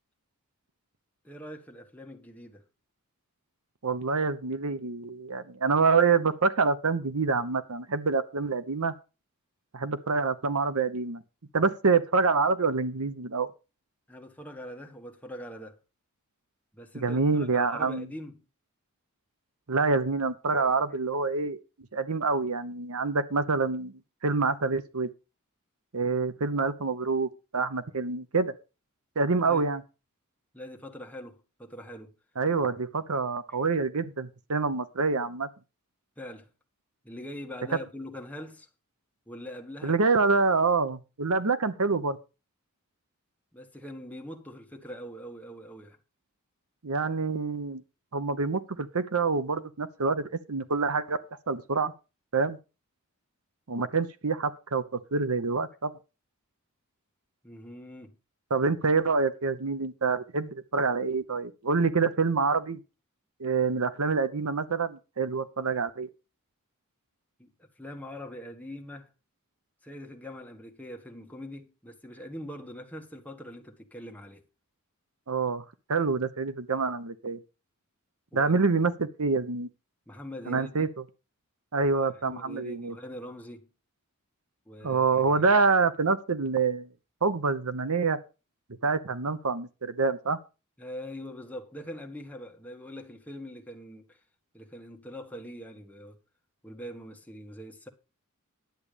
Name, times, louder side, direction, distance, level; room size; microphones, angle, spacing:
voice 1, 1.2-2.6 14.1-15.8 16.7-18.4 20.5-20.7 29.4-29.6 30.5-32.1 36.2-36.5 37.0-38.7 39.3-40.0 43.5-46.0 57.4-58.1 67.4-69.1 69.8-74.4 78.3-78.5 80.1-80.9 82.0-83.7 84.6-85.5 90.8-94.2 94.5-96.2 96.6-97.9, equal, 5° left, 1.6 m, -43 dB
voice 2, 3.8-8.9 9.7-11.2 11.5-13.5 17.0-18.1 19.7-21.6 21.9-25.1 25.9-28.5 29.2-29.8 32.4-35.5 39.8-42.2 46.8-47.8 48.1-51.2 51.5-51.9 52.3-52.6 53.7-54.8 55.1-55.9 58.5-62.8 63.4-66.1 75.3-75.6 75.9-77.4 78.3-79.7 80.5-80.9 81.7-83.0 84.8-86.9 87.2-88.2 88.8-90.4, right 4 dB, 70° right, 0.9 m, -26 dB
10.5 x 8.6 x 5.1 m
head